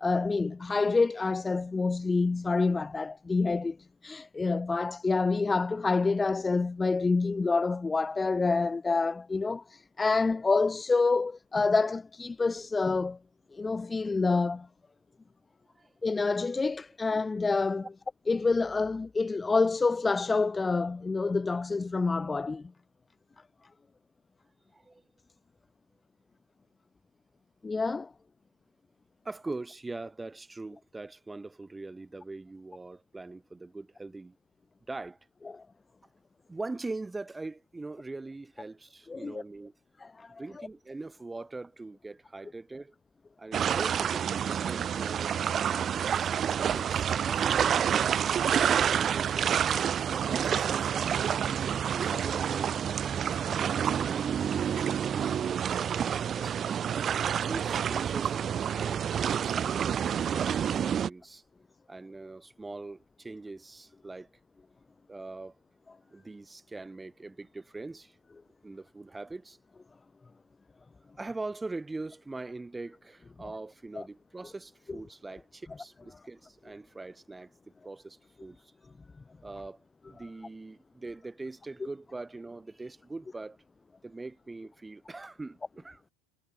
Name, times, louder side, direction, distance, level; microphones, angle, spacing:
voice 1, 0.0-3.8 4.0-13.2 13.5-14.7 16.0-17.9 18.3-22.7 27.6-28.1 35.5-35.6 39.1-39.4 40.0-40.4 51.1-51.2 74.0-74.1, left 4 dB, 15° left, 0.4 m, -27 dB
voice 2, 29.2-34.4 34.9-35.2 36.5-39.7 40.4-42.9 43.4-48.2 48.5-49.5 50.0-52.7 53.2-55.4 55.7-56.8 57.3-59.9 60.2-61.4 61.9-64.3 65.1-65.6 66.1-68.2 68.6-69.6 71.2-78.7 79.4-79.8 80.1-83.6 84.0-86.0, right 3 dB, 10° right, 3.5 m, -42 dB
sound 1, 43.5-61.1, right 8 dB, 35° right, 1.5 m, -28 dB
hypercardioid pair, 80°, 0 cm